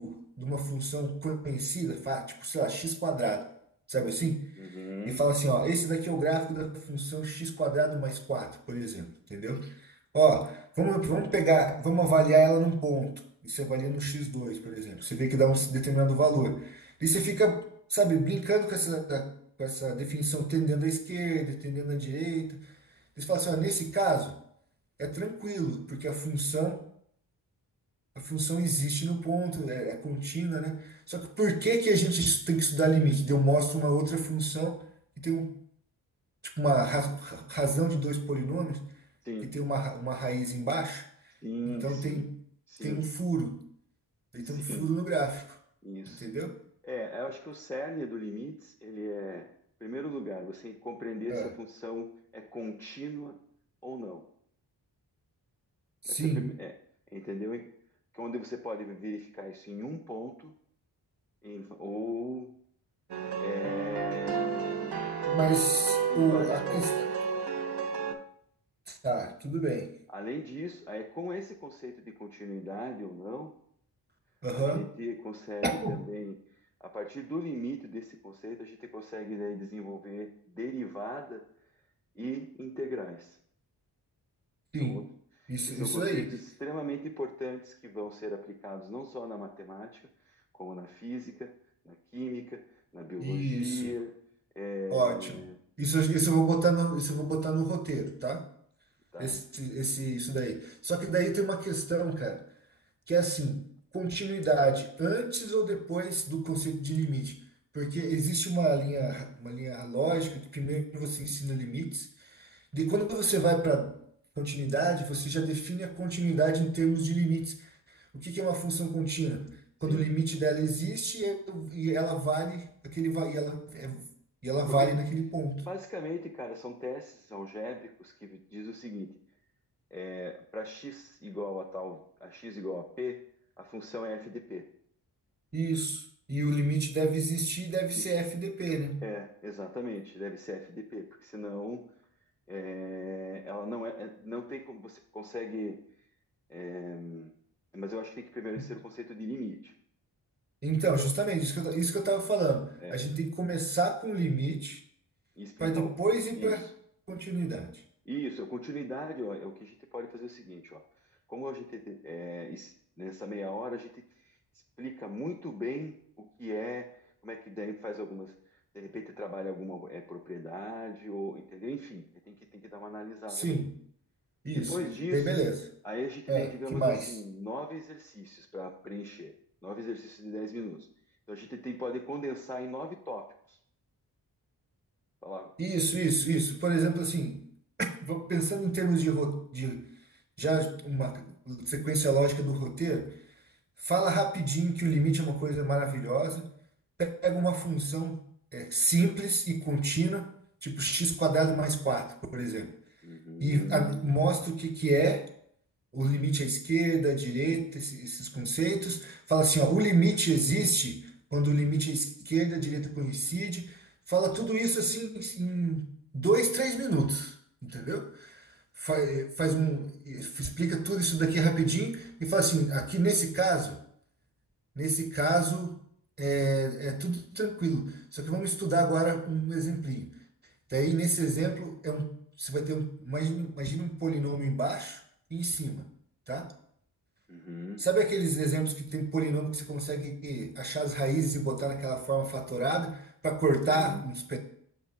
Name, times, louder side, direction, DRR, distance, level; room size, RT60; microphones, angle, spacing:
voice 1, 0.0-3.5 3.9-4.4 5.1-9.7 10.1-13.2 13.4-17.6 17.9-19.3 19.6-22.7 23.2-24.3 25.0-26.8 28.2-34.8 35.2-35.6 36.6-38.8 39.4-41.0 41.8-42.3 42.8-43.6 44.3-45.4 46.2-46.5 51.3-51.5 56.1-56.5 65.3-66.8 68.9-69.9 74.4-74.8 75.6-76.0 84.7-85.0 85.5-86.3 93.2-93.8 94.9-95.4 95.8-98.4 99.2-102.4 103.1-103.6 103.9-107.3 107.7-112.1 112.4-112.5 112.7-113.9 114.4-117.5 118.1-124.1 124.4-125.6 135.5-136.0 136.3-139.0 148.6-148.7 150.6-154.8 155.6-156.6 157.1-157.7 173.3-173.7 174.4-175.6 176.3-177.1 185.6-187.4 187.8-189.8 190.4-193.1 193.8-196.5 197.0-198.2 198.5-200.3 200.6-202.7 203.4-205.2 205.9-213.8 214.1-217.3 217.6-218.4 218.8-223.8 224.8-225.8 226.2-230.1 230.7-235.0 235.3-235.8 236.3-236.5 237.8-244.4, right 3 dB, 25° right, 5 dB, 0.8 m, -29 dB
voice 2, 4.6-5.2 39.2-39.5 41.4-42.3 42.7-43.0 44.4-44.9 45.8-46.3 46.8-49.5 49.8-53.4 53.8-54.3 56.0-56.7 57.1-57.7 58.1-60.5 61.4-62.5 63.4-65.1 66.1-67.0 69.1-69.3 70.1-73.5 74.5-76.4 76.8-81.5 82.2-83.4 84.8-85.0 85.4-91.5 91.8-92.6 92.9-94.2 94.6-95.6 99.1-99.4 119.8-120.1 124.7-125.0 125.6-129.1 129.9-133.2 133.6-134.7 137.9-138.1 139.0-141.9 142.5-145.8 146.5-147.3 147.7-149.7 150.8-151.1 152.8-153.0 155.4-155.9 156.3-156.7 158.1-160.8 161.3-164.4 164.8-168.3 168.7-173.6 174.5-175.4 175.8-179.3 179.6-180.9 181.3-183.6 185.2-185.5 185.9-186.0 203.0-204.0 237.3-237.9 243.6-244.1, left 1 dB, 5° left, -1 dB, 0.5 m, -39 dB
sound 1, 63.1-68.1, right 7 dB, 70° right, 0.7 m, -31 dB
6.7 x 2.6 x 5.6 m, 0.65 s
wide cardioid pair, 100°, 41 cm